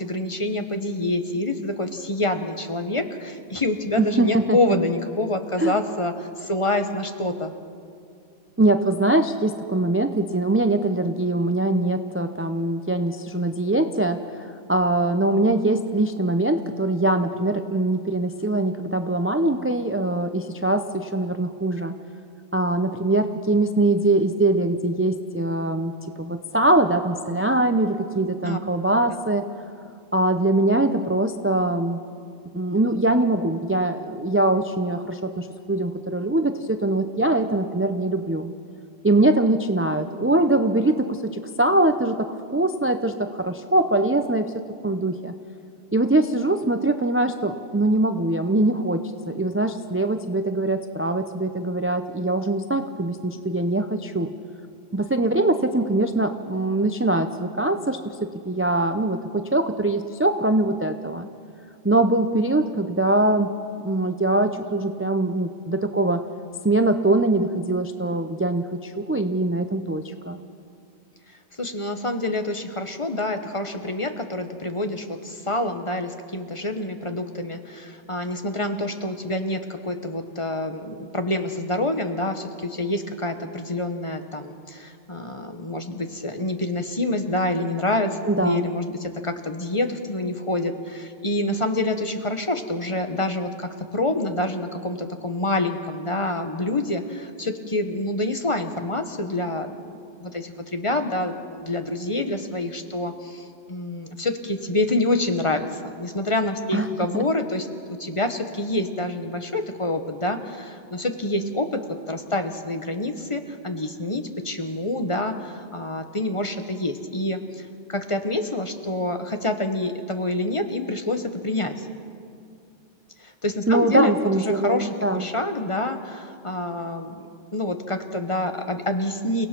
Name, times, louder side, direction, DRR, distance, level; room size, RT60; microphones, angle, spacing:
voice 1, 0.0-7.5 28.4-28.6 29.1-29.2 71.6-111.8 112.1-121.9 123.2-127.2 127.5-129.5, left 1 dB, 30° left, 6 dB, 1.2 m, -27 dB
voice 2, 4.0-4.6 5.6-5.7 8.6-21.9 22.5-25.9 26.2-29.4 30.1-32.0 32.5-38.5 39.0-44.5 44.8-45.3 45.9-54.3 54.9-61.3 61.8-63.5 63.8-66.2 66.6-70.4 88.3-88.7 106.7-106.9 123.7-125.3, right 2 dB, 15° right, 7 dB, 0.6 m, -22 dB
29.5 x 17.0 x 6.0 m, 2.4 s
omnidirectional pair, 1.1 m